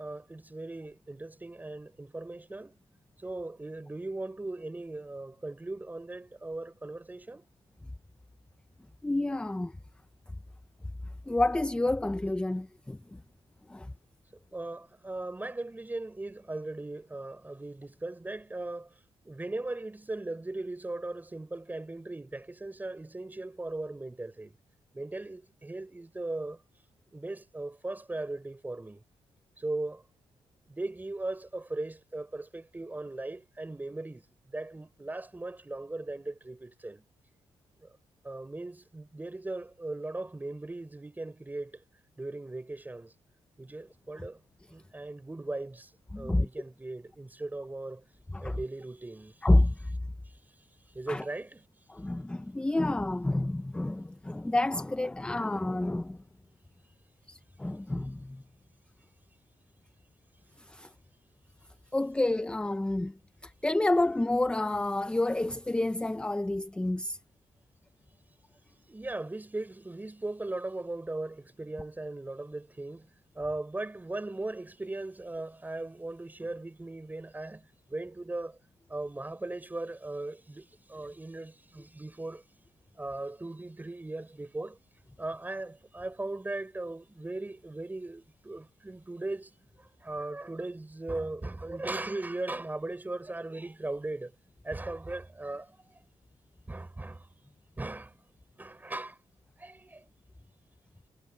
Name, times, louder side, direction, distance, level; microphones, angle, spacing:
voice 1, 0.0-2.8 3.2-7.5 14.5-18.9 19.2-24.6 24.9-26.6 27.1-29.0 29.6-30.0 30.7-37.0 37.8-37.9 38.2-41.8 42.2-43.1 43.6-44.4 44.7-48.0 48.4-49.3 50.9-51.7 68.9-73.1 73.3-78.6 78.9-82.4 83.0-84.8 85.2-89.5 89.8-94.3 94.6-96.0 96.7-97.3 97.8-98.1 98.6-99.2 99.6-100.0, right 2 dB, 15° right, 5.6 m, -38 dB
voice 2, 9.0-9.7 11.3-13.2 13.7-13.9 46.1-46.5 48.3-48.6 49.4-49.7 51.1-51.2 51.9-56.2 57.3-58.4 60.6-60.9 61.9-63.1 63.4-67.2, left 2 dB, 10° left, 0.6 m, -29 dB
cardioid pair, 100°, 10 cm